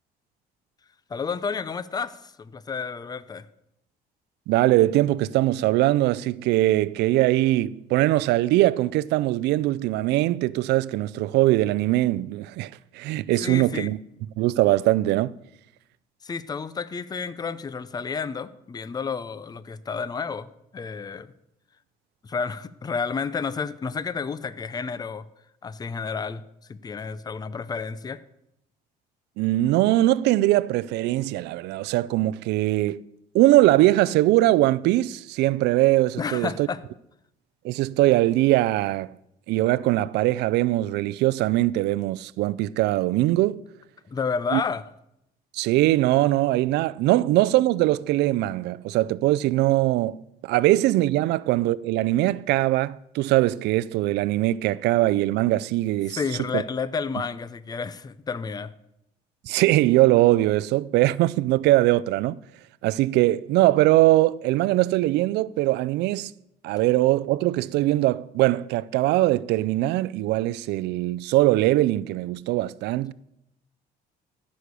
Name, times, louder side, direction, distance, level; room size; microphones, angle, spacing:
voice 1, 1.1-3.5 13.4-13.9 16.2-21.3 22.2-25.3 25.6-26.4 26.7-28.2 36.2-36.8 44.1-44.8 56.1-58.7, left 5 dB, 25° left, 0.6 m, -31 dB
voice 2, 4.5-14.0 14.4-15.3 29.4-33.0 33.3-36.7 37.6-39.1 39.5-43.6 44.5-44.6 45.5-56.2 56.5-56.6 59.4-62.4 62.8-66.3 66.6-73.1, right 16 dB, 80° right, 0.4 m, -21 dB
14.5 x 6.4 x 6.8 m
cardioid pair, 110°, 17 cm